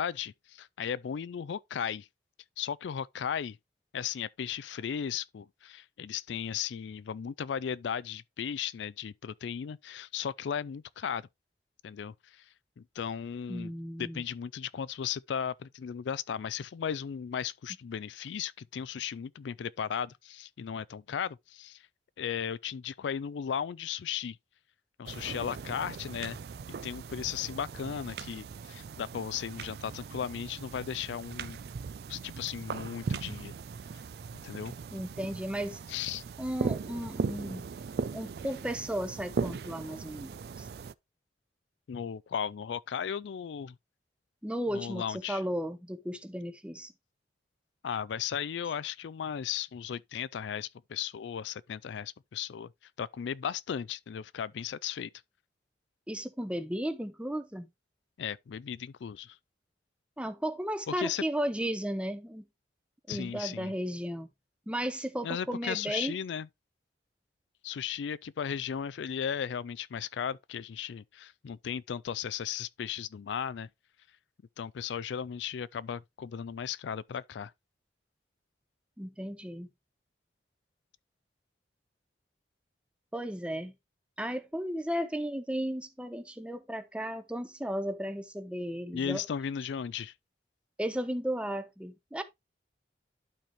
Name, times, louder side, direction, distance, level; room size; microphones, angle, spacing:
voice 1, 0.0-2.1 2.6-3.6 3.9-11.3 11.8-12.4 12.8-13.7 14.0-21.8 22.2-24.4 25.0-26.4 26.8-31.6 32.1-33.5 34.4-34.7 35.9-36.2 41.9-43.8 44.7-45.4 47.8-52.7 53.0-55.1 58.2-59.4 60.9-61.2 63.1-63.7 65.2-66.5 67.6-73.7 74.6-77.5 88.9-90.1, left 8 dB, 80° left, 0.4 m, -36 dB
voice 2, 13.5-14.2 34.9-35.8 36.4-37.6 38.1-40.7 44.4-46.9 56.1-57.7 60.2-62.4 63.1-64.3 64.7-66.2 79.0-79.7 83.1-83.7 84.2-89.2 90.8-92.2, equal, 5° right, 0.7 m, -34 dB
sound 1, 25.1-40.9, right 5 dB, 60° right, 0.3 m, -39 dB
11.5 x 4.4 x 3.0 m
head